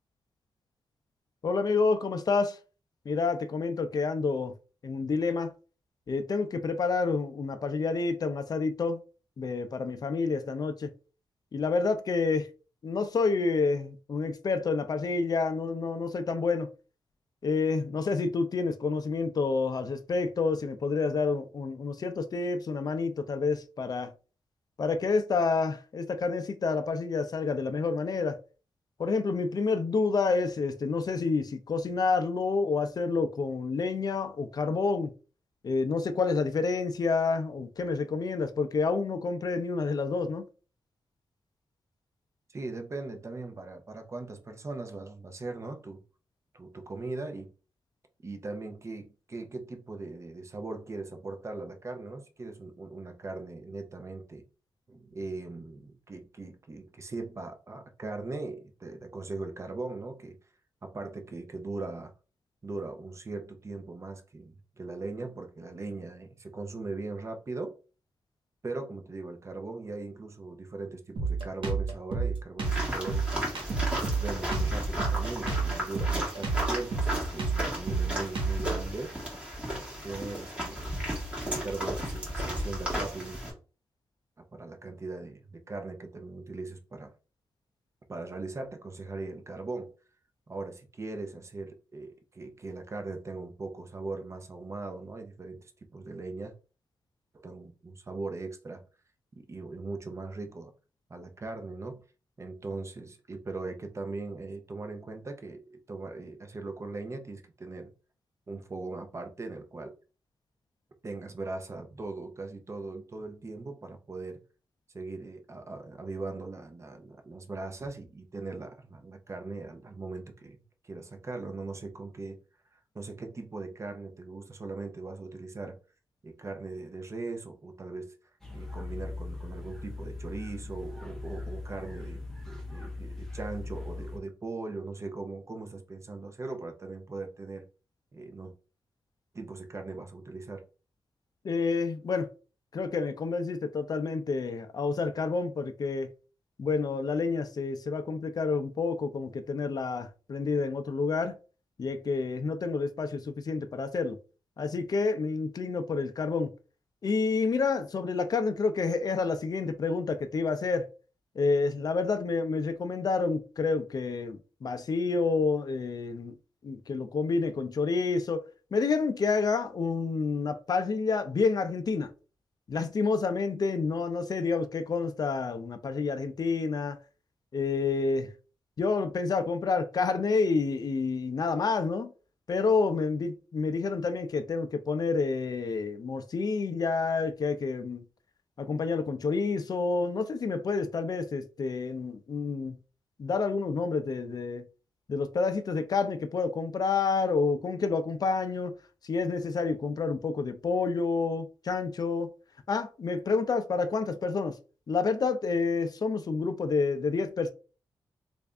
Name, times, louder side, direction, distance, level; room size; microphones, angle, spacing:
voice 1, 1.4-2.6 3.1-4.5 4.8-5.5 6.1-9.0 9.4-10.9 11.5-12.5 12.8-16.7 17.4-24.1 24.8-28.4 29.0-35.1 35.6-40.4 141.4-142.3 142.7-146.1 146.6-151.4 151.8-154.2 154.6-156.5 157.0-160.9 161.4-166.3 166.6-168.4 168.7-172.1 172.7-177.0 177.5-178.3 178.8-182.1 182.5-188.0 188.6-192.8 193.2-194.6 195.1-198.7 199.0-202.3 202.7-204.5 204.9-207.5, left 4 dB, 45° left, 0.5 m, -29 dB
voice 2, 42.5-46.0 46.5-47.5 48.2-54.4 54.9-60.4 60.8-62.1 62.6-67.8 68.6-79.1 80.0-80.9 81.4-83.4 84.4-87.1 88.1-89.9 90.5-96.5 97.3-98.8 99.4-100.7 101.1-102.0 102.4-107.9 108.5-109.9 111.0-114.4 114.9-122.4 122.7-125.8 126.2-128.1 128.5-137.6 138.1-138.5 139.3-140.6, right 3 dB, 35° right, 0.7 m, -39 dB
Drum kit, 71.2-78.8, right 4 dB, 70° right, 1.2 m, -30 dB
sound 1, 72.6-83.5, equal, 15° right, 2.0 m, -34 dB
sound 2, 128.4-134.2, left 3 dB, 5° left, 0.9 m, -40 dB
3.3 x 2.5 x 3.4 m
cardioid pair, 95°, 9 cm